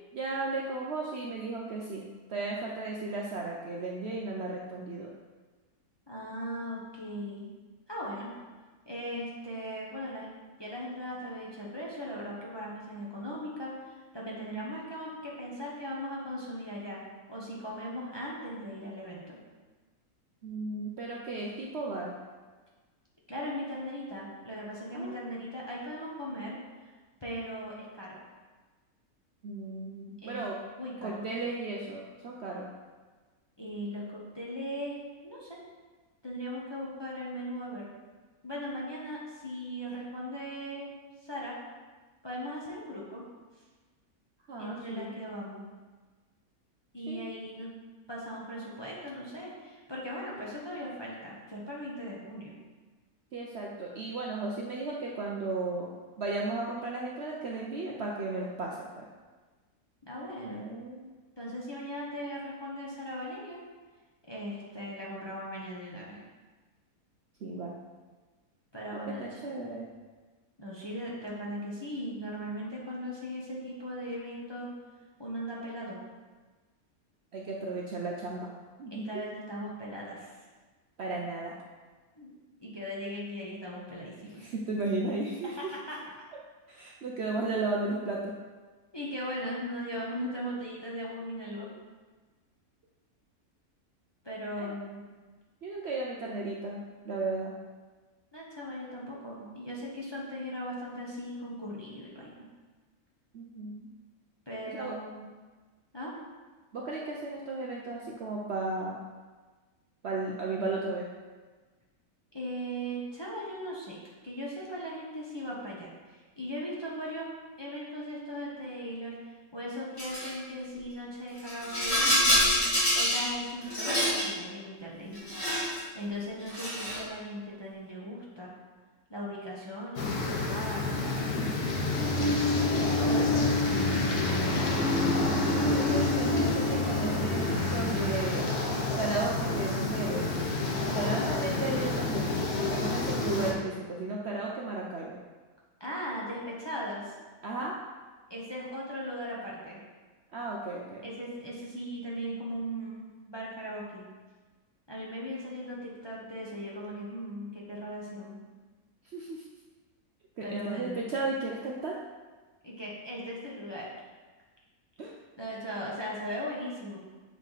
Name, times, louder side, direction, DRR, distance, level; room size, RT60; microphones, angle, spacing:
voice 1, 0.1-5.1 14.4-14.7 20.4-22.1 24.9-25.3 29.4-30.6 31.0-32.7 44.5-45.2 47.1-47.3 53.3-59.1 60.4-61.1 67.4-67.7 68.9-69.9 77.3-78.5 78.8-79.2 81.0-81.6 84.4-85.7 86.7-88.3 94.6-94.7 95.6-97.5 103.3-103.9 104.7-105.0 106.7-109.0 110.0-111.1 135.4-138.5 138.9-140.3 140.9-145.2 147.4-147.8 150.3-151.0 159.1-159.4 160.4-162.0 165.0-165.1, right 3 dB, 60° right, -2 dB, 0.7 m, -35 dB
voice 2, 6.1-7.5 7.9-8.3 8.8-10.3 10.6-17.0 17.3-19.4 23.3-26.6 27.2-28.2 30.2-30.4 30.8-31.2 33.6-35.6 36.2-37.9 38.4-40.9 41.2-41.6 42.2-43.2 44.6-45.6 46.9-47.7 48.1-52.5 60.0-60.6 61.4-63.6 64.3-66.2 68.7-69.6 70.6-74.7 75.2-76.0 78.9-80.4 82.2-82.3 82.6-84.5 85.6-86.0 88.9-91.7 94.2-95.0 98.3-102.3 104.5-105.3 105.9-106.1 112.3-122.6 122.9-125.4 125.9-128.5 129.1-131.3 131.9-132.4 133.0-134.1 140.8-141.2 145.8-147.1 148.3-149.8 151.0-154.1 154.9-158.4 160.4-161.0 162.6-163.9 165.4-167.0, equal, 20° left, -5 dB, 0.8 m, -38 dB
Rattle, 120.0-120.3 121.4-123.3 123.6-124.3 125.1-125.8 126.4-127.1, equal, 50° left, 2.6 m, -26 dB
sound 1, 130.0-143.5, left 3 dB, 80° left, 1.4 m, -30 dB
sound 2, 131.7-138.2, left 2 dB, 75° right, 1.8 m, -29 dB
7.4 x 3.6 x 4.0 m, 1.3 s
omnidirectional pair, 1.6 m